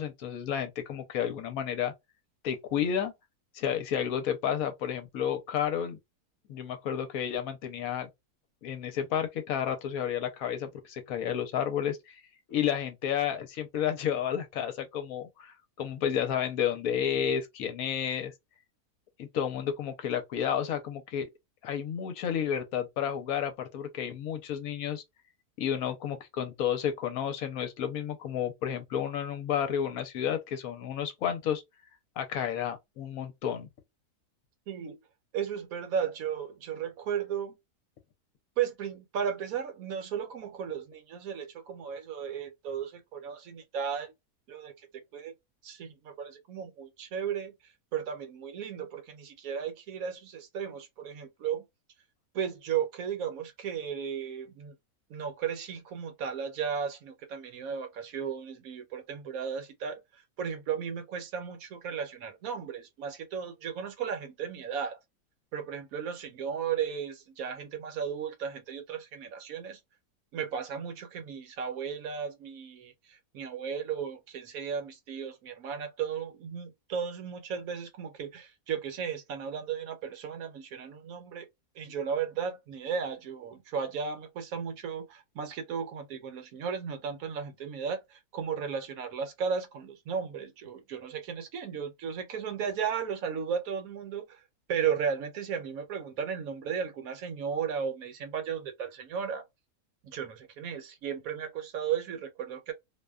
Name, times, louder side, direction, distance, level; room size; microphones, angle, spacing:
voice 1, 0.0-1.9 2.4-3.1 3.5-6.0 6.5-8.1 8.6-12.2 12.5-18.3 19.2-21.3 21.6-25.0 25.6-31.6 32.2-33.7, left 9 dB, 70° left, 1.0 m, -31 dB
voice 2, 34.7-35.0 35.3-37.5 38.6-44.1 44.5-45.3 45.6-51.6 52.3-54.7 55.1-65.0 65.5-69.8 70.3-81.5 81.7-94.4 94.7-99.4 100.0-102.7, right 7 dB, 70° right, 1.0 m, -35 dB
2.6 x 2.2 x 2.2 m
omnidirectional pair, 1.6 m